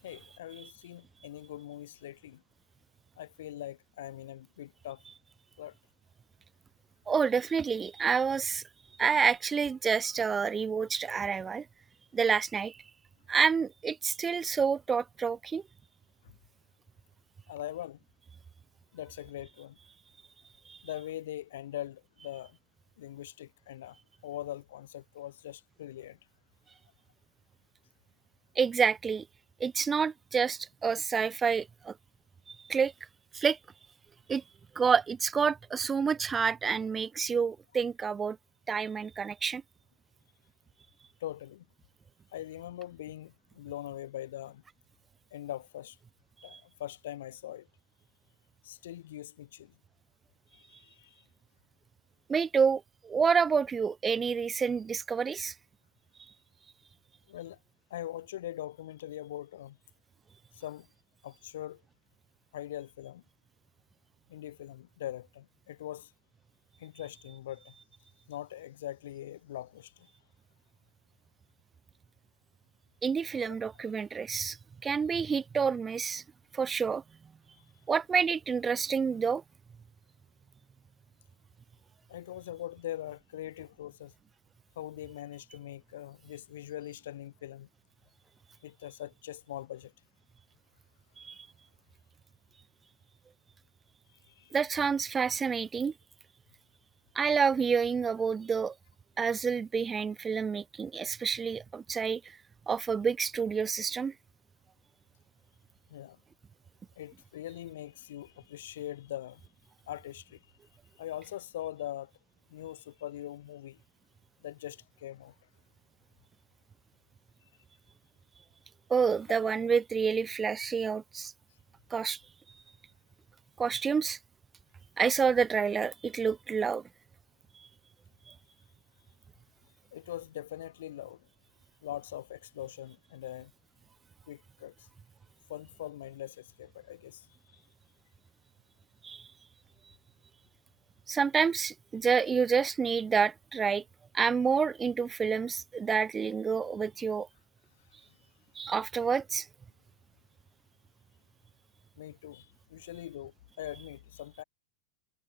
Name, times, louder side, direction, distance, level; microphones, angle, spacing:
voice 1, 0.0-2.4 3.2-5.0 5.6-5.7 17.5-18.0 18.9-19.8 20.8-22.6 23.0-24.0 24.2-26.2 41.2-41.6 42.3-44.6 45.3-46.0 46.4-47.7 48.6-49.7 50.5-51.1 57.3-57.6 57.9-59.8 60.6-60.9 61.2-61.8 62.5-63.2 64.3-66.1 66.8-67.7 68.3-70.1 73.5-73.6 82.1-84.1 84.8-87.7 88.6-89.9 94.4-94.6 105.9-106.2 107.0-109.4 109.9-110.4 111.0-112.1 112.5-113.8 114.4-115.3 129.9-131.3 131.8-133.5 134.3-134.7 135.5-137.3 137.5-137.6 152.0-154.4, left 13 dB, 60° left, 5.5 m, -42 dB
voice 2, 7.1-8.6 9.0-11.6 12.1-12.7 13.3-15.6 20.7-20.8 28.6-29.2 29.6-31.9 32.5-32.9 33.3-33.6 34.3-34.4 34.8-38.4 38.7-39.6 46.5-46.6 52.3-55.5 73.0-74.6 74.8-76.2 76.5-77.0 77.9-79.4 91.2-91.4 94.5-95.9 97.2-98.7 99.2-102.2 102.7-104.1 118.9-121.3 121.9-122.2 123.6-124.2 125.0-126.8 139.0-139.2 141.1-143.8 144.1-147.3 148.6-149.5, right 6 dB, 20° right, 0.7 m, -28 dB
figure-of-eight pair, 90°, 0 cm